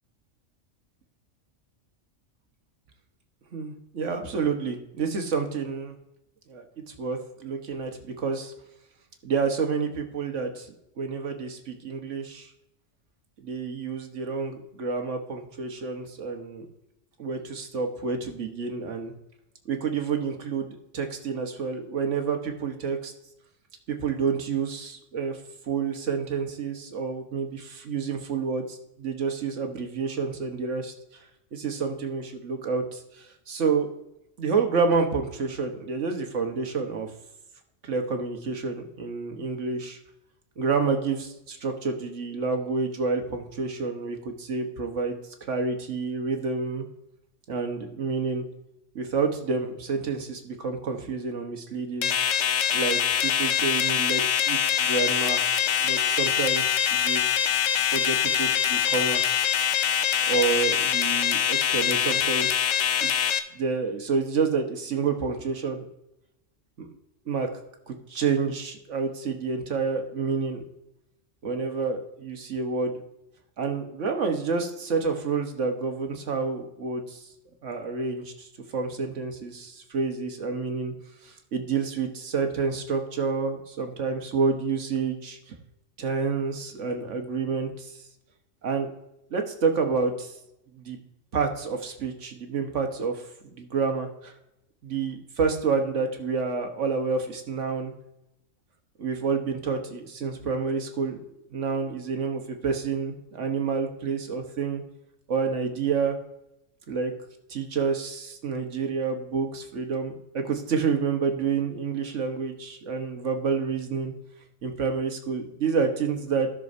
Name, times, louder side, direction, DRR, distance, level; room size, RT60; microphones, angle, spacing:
voice 1, 3.5-5.9 6.5-8.5 9.2-10.7 11.0-12.5 13.4-16.7 17.2-19.1 19.6-23.1 23.9-25.4 25.7-30.9 31.5-33.9 34.4-37.1 37.8-40.0 40.6-45.2 45.5-46.8 47.5-48.4 48.9-52.1 52.7-55.4 55.8-57.3 57.9-59.2 60.3-62.5 63.0-63.3 63.5-65.8 66.8-66.9 67.3-67.5 67.9-70.6 71.4-73.0 73.6-77.2 77.6-80.9 81.2-85.6 86.0-87.9 88.6-88.9 89.3-90.3 90.7-91.0 91.3-93.3 93.5-94.3 94.8-97.9 99.0-101.2 101.5-104.8 105.3-106.2 106.9-107.1 107.5-114.1 114.6-116.5, right 5 dB, 70° right, 4 dB, 1.5 m, -29 dB
sound 1, 52.0-63.4, left 9 dB, 85° left, 1.0 m, -24 dB
15.5 x 6.3 x 2.7 m, 0.87 s
omnidirectional pair, 1.3 m